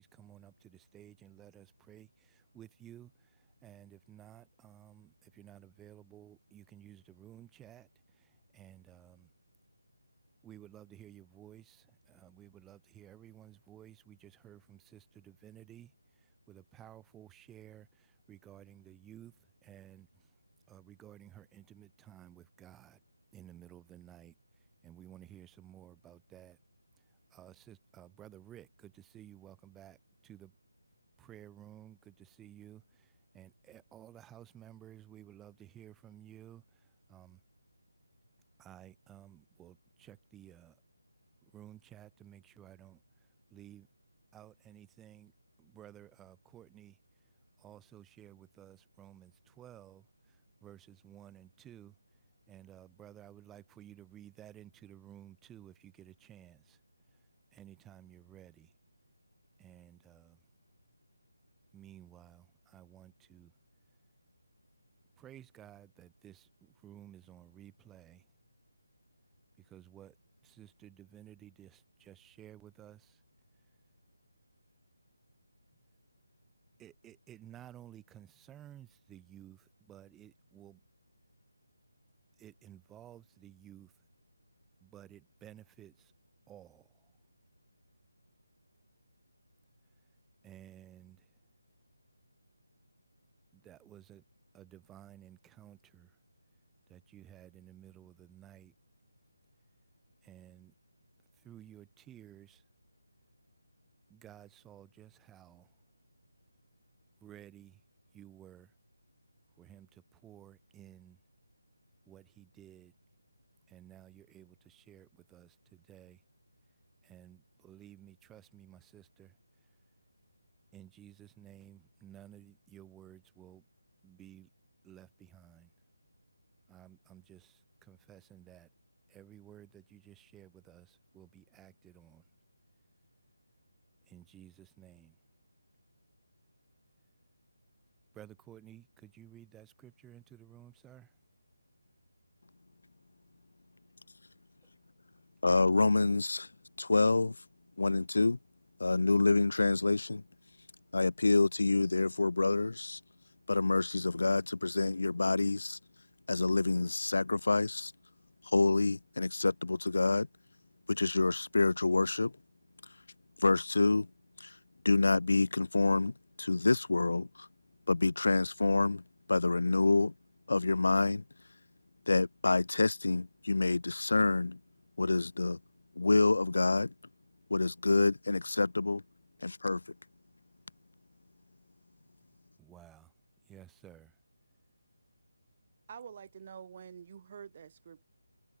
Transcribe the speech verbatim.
Come on up to the stage and let us pray with you. And if not, um, if you're not available, you can use the room chat. And um, we would love to hear your voice. Uh, we would love to hear everyone's voice. We just heard from Sister Divinity with a powerful share regarding the youth and uh, regarding her intimate time with God in the middle of the night. And we want to hear some more about that. Uh, sister, uh, Brother Rick, good to see you. Welcome back to the prayer room. Good to see you. And all the house members, we would love to hear from you. Um, I um, will check the uh, room chat to make sure I don't leave out anything. Brother uh, Courtney also shared with us Romans twelve, verses one and two. And, uh, brother, I would like for you to read that into the room, too, if you get a chance, anytime you're ready. And uh, meanwhile, I want to praise God that this room is on replay, because what Sister Divinity just, just shared with us, it, it, it not only concerns the youth, but it will it involves the youth, but it benefits all. And that was a, a divine encounter that you had in the middle of the night. And through your tears, God saw just how ready you were for him to pour in what he did. And now you're able to share it with us today. And believe me, trust me, my sister, in Jesus' name, none of your words will be left behind. I'm, I'm just confessing that every word that you just shared with us will be acted on. In Jesus' name. Brother Courtney, could you read that scripture into the room, sir? Uh, Romans twelve, one and two, uh, New Living Translation. I appeal to you, therefore, brothers, by the mercies of God, to present your bodies as a living sacrifice, holy and acceptable to God, which is your spiritual worship. Verse two, do not be conformed to this world, but be transformed by the renewal of your mind, that by testing you may discern what is the will of God, what is good and acceptable and perfect. Wow. Yes, sir. I would like to know when you heard that script,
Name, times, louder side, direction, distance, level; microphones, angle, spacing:
voice 1, 0.0-9.3 10.4-20.4 20.7-23.0 23.3-26.6 26.9-30.6 31.2-37.4 38.6-40.8 41.4-43.9 44.3-45.3 45.6-47.3 47.6-56.8 57.1-58.7 59.6-60.5 61.7-63.5 65.2-68.3 69.6-70.2 70.4-73.2 76.8-80.8 82.4-84.0 84.8-86.1 86.5-87.1 90.4-91.3 93.5-94.2 94.5-96.2 96.9-98.8 100.2-100.7 101.3-102.6 104.1-105.8 107.2-107.8 108.1-108.7 109.5-111.2 112.1-113.0 113.7-116.2 117.0-119.7 120.7-123.7 124.0-124.5 124.8-125.7 126.7-128.7 129.1-132.3 134.0-135.2 138.1-141.2 182.6-183.1 183.4-184.2, right 12 dB, 10° right, 0.9 m, -55 dB
voice 2, 145.4-146.5 146.8-147.4 147.8-148.4 148.8-150.2 150.9-153.0 153.5-155.8 156.3-157.9 158.5-160.3 160.9-162.3 163.4-164.1 164.4-164.5 164.8-167.5 167.9-169.0 169.3-170.1 170.5-171.2 172.1-174.6 175.0-175.6 176.0-176.9 177.5-179.0 179.4-179.8, left 3 dB, 70° left, 0.3 m, -27 dB
voice 3, 185.9-188.0, right 7 dB, 35° right, 0.9 m, -47 dB
figure-of-eight pair, 160°, 0 cm